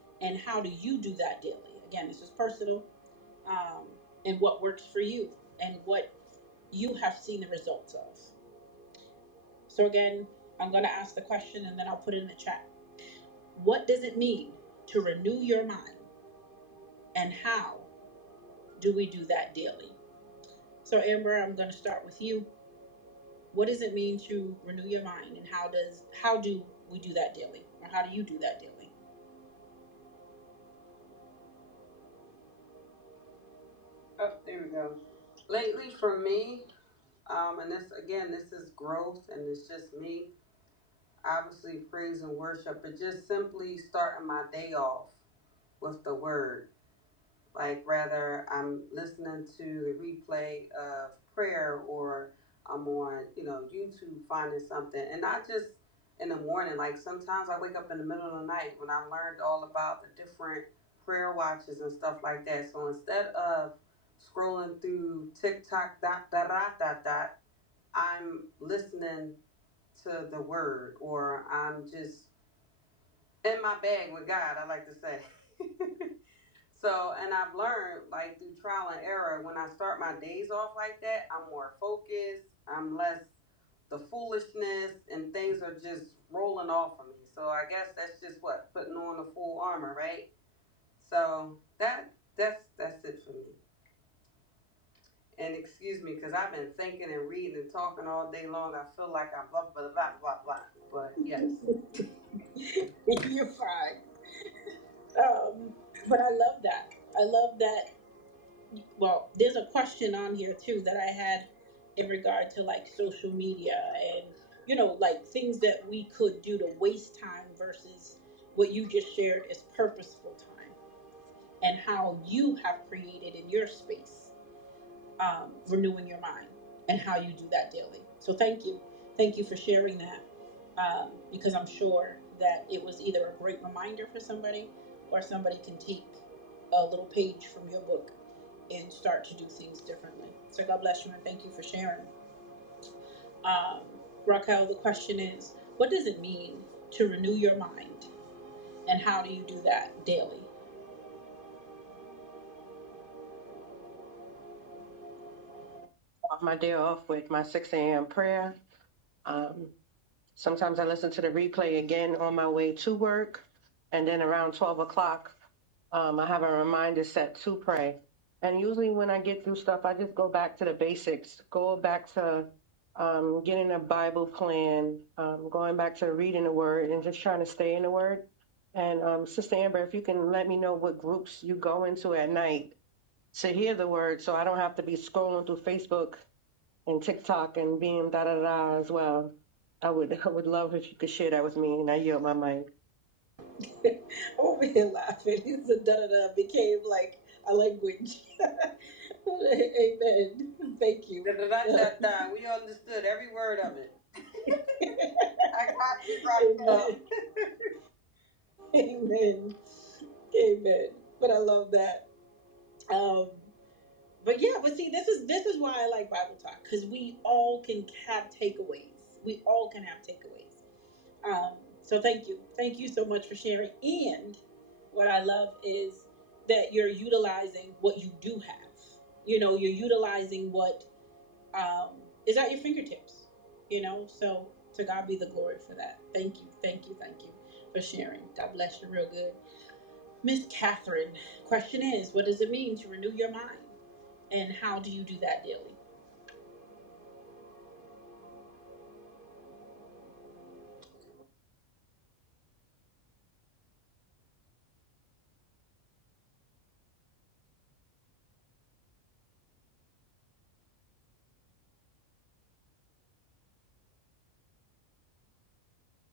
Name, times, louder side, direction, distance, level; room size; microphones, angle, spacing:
voice 1, 0.0-2.9 3.3-32.3 32.6-34.0 101.2-107.9 108.2-111.5 111.8-155.9 193.4-201.3 201.6-201.9 205.0-205.5 206.1-206.9 208.6-212.0 212.9-213.5 214.2-220.5 221.2-226.1 226.4-231.2 231.5-250.5, right 3 dB, 40° right, 1.6 m, -32 dB
voice 2, 34.2-35.0 35.5-36.6 37.3-40.2 41.2-45.0 45.8-46.6 47.5-51.1 51.4-52.3 52.6-55.7 56.2-60.6 61.1-63.7 64.2-67.3 67.9-69.3 70.0-72.2 73.4-76.1 76.8-82.4 82.7-83.2 83.9-86.0 86.3-90.2 91.1-92.1 92.4-93.5 95.4-100.7 100.9-101.4 103.2-103.3 104.7-104.8 201.2-204.9 205.5-207.7, left 1 dB, 45° left, 6.1 m, -34 dB
voice 3, 156.3-158.6 159.2-159.7 160.4-163.4 163.9-165.2 165.9-168.0 168.4-172.5 172.9-178.2 178.7-182.7 183.3-186.2 186.9-189.3 189.8-192.6, right 6 dB, 85° right, 1.7 m, -29 dB
13.0 x 8.2 x 4.3 m
omnidirectional pair, 1.4 m